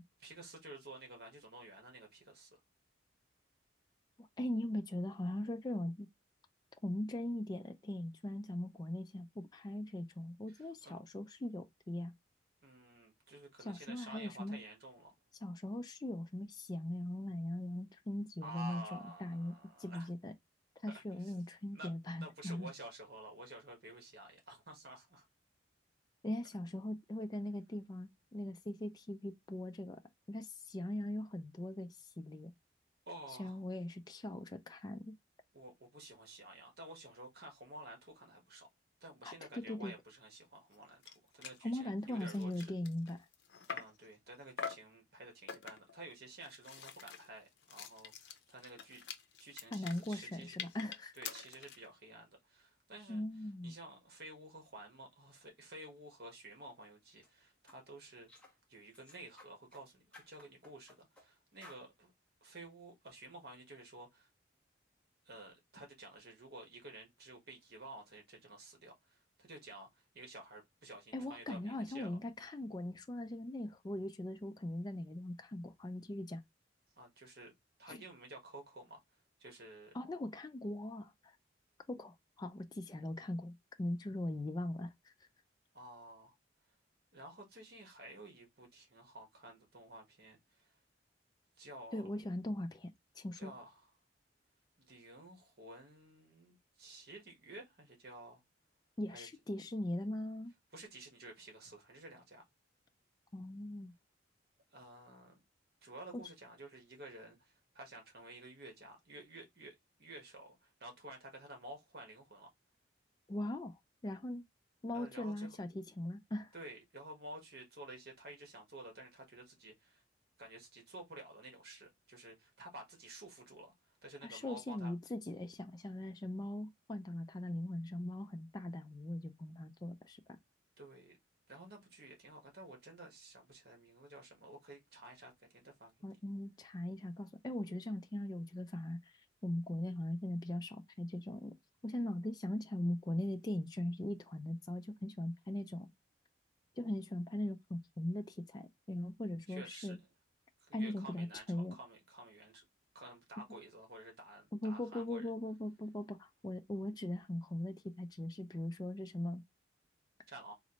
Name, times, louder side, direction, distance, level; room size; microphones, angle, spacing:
voice 1, 0.2-2.6 10.5-11.0 12.6-15.1 18.4-20.1 20.9-21.4 21.7-21.9 22.2-25.2 33.1-33.6 35.5-38.7 39.0-42.7 43.7-49.0 49.4-50.5 51.2-53.2 53.6-58.3 58.7-62.1 62.4-64.3 65.2-72.1 77.0-77.5 77.8-79.0 79.4-79.9 85.7-86.3 87.1-90.8 91.6-92.1 93.4-93.9 94.8-98.4 99.1-99.3 100.7-102.4 104.7-105.4 105.8-112.5 114.9-115.6 116.5-120.0 120.4-123.7 124.0-124.9 130.8-131.2 131.5-135.9 149.5-150.0 150.6-152.7 152.9-155.3 160.3-160.5, right 1 dB, 55° right, 1.4 m, -52 dB
voice 2, 4.2-6.1 6.8-12.1 13.7-14.6 15.4-20.3 20.8-22.7 26.2-30.0 30.3-32.5 33.4-35.2 39.2-39.9 41.6-43.3 49.7-51.2 53.1-53.8 71.1-76.4 77.9-78.0 79.9-81.4 81.9-85.1 91.9-92.9 93.2-93.5 99.0-100.5 103.3-103.9 106.1-106.2 113.3-114.4 114.8-116.5 124.2-130.4 136.0-139.1 139.4-141.5 141.8-145.9 146.8-150.0 150.7-151.8 154.5-159.4, left 1 dB, 20° left, 0.4 m, -40 dB
sound 1, 40.7-40.8 41.0-41.2 41.4-41.6 42.1-44.0 44.6-44.9 45.5-46.0 46.4-51.9, left 6 dB, 75° left, 0.7 m, -46 dB
sound 2, 57.1-57.3 57.7-57.8 58.3-58.6 58.9-59.8 60.1-61.3 61.6-61.9, left 1 dB, 5° left, 1.1 m, -59 dB
4.1 x 2.5 x 3.0 m
head